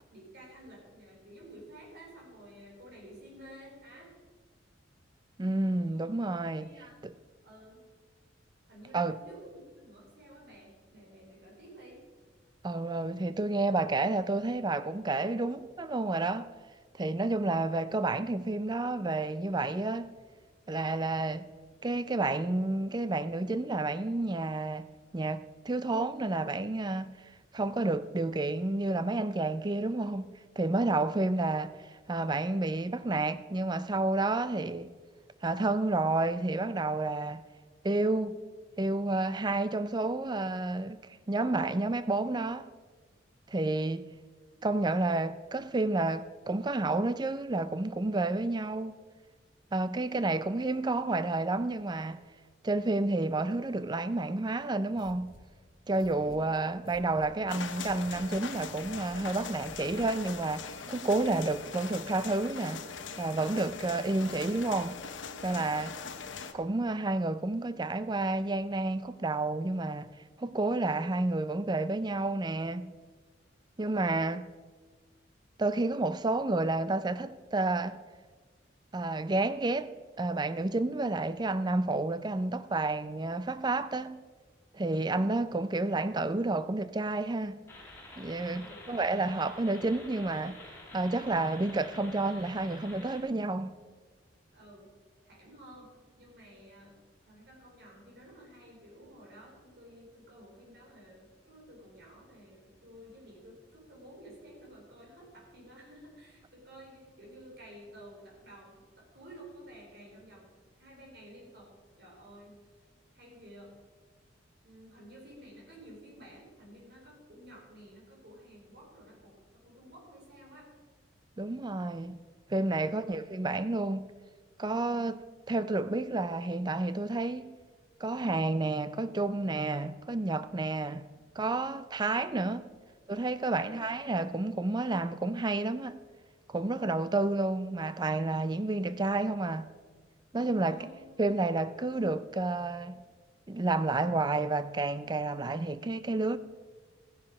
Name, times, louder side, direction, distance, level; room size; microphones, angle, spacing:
voice 1, 0.1-4.1 5.6-6.1 6.4-7.1 7.4-7.8 8.7-12.0 56.1-57.0 88.5-89.5 94.5-94.9 95.3-95.9 96.2-97.0 97.2-112.9 113.1-113.7 114.6-120.7 133.4-133.8 140.6-141.0, right 1 dB, 60° right, 4.1 m, -52 dB
voice 2, 5.4-6.7 7.0-7.1 8.9-9.2 12.6-16.5 17.0-20.1 20.7-21.5 21.8-24.9 25.1-27.1 27.5-34.9 35.4-37.4 37.8-38.4 38.8-41.0 41.3-42.7 43.5-44.1 44.6-49.0 49.7-52.2 52.6-55.4 55.9-62.8 63.2-65.0 65.4-66.0 66.5-70.1 70.4-72.9 73.8-74.5 75.6-78.0 78.9-79.9 80.2-84.2 84.7-87.6 88.2-90.6 90.9-93.7 121.4-122.2 122.5-124.1 124.6-127.5 128.0-131.1 131.4-132.7 133.1-136.0 136.5-139.7 140.3-140.8 141.2-143.0 143.5-146.4, right 2 dB, 25° right, 0.5 m, -30 dB
sound 1, 54.9-60.3, left 1 dB, 50° left, 1.3 m, -55 dB
sound 2, 57.5-66.5, left 5 dB, 80° left, 0.9 m, -41 dB
sound 3, 87.7-93.2, left 2 dB, 10° left, 3.9 m, -49 dB
14.5 x 10.0 x 5.0 m
head